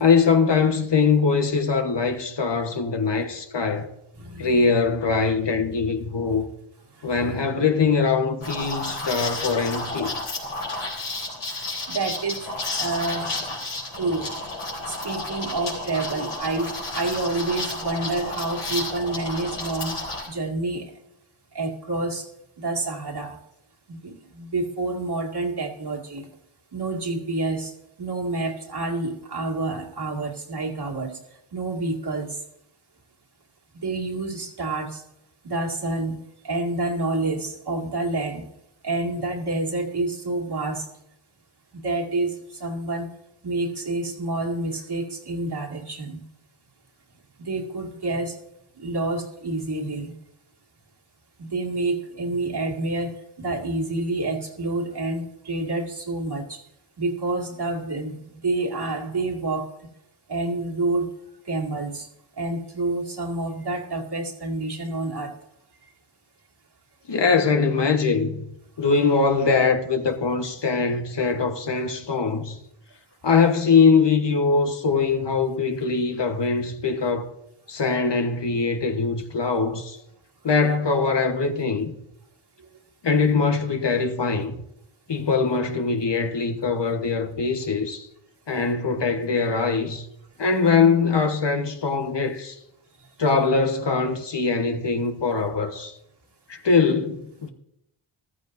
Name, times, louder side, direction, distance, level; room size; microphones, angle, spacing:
voice 1, 0.0-3.9 4.4-6.5 7.0-10.1 67.1-68.5 68.8-72.6 73.2-77.3 77.7-80.0 80.4-82.0 83.0-84.6 85.1-88.1 88.5-90.1 90.4-92.6 93.2-96.0 96.5-97.5, left 5 dB, 55° left, 1.3 m, -22 dB
voice 2, 4.2-4.6 7.0-7.2 10.4-10.5 11.9-12.5 12.8-13.3 13.9-14.3 14.9-20.0 20.3-20.9 21.5-22.3 22.6-23.4 23.9-26.3 26.7-31.2 31.5-32.4 33.7-35.0 35.4-36.2 36.4-38.5 38.8-40.9 41.7-43.1 43.4-46.2 47.4-48.4 48.8-50.1 51.4-56.6 57.0-59.7 60.3-61.1 61.5-62.1 62.4-65.3 71.3-71.4 82.6-82.7, right 2 dB, 50° right, 2.4 m, -28 dB
Liquid, 8.4-20.3, left 2 dB, 80° left, 3.9 m, -31 dB
14.5 x 14.0 x 2.7 m
wide cardioid pair, 75°, 50 cm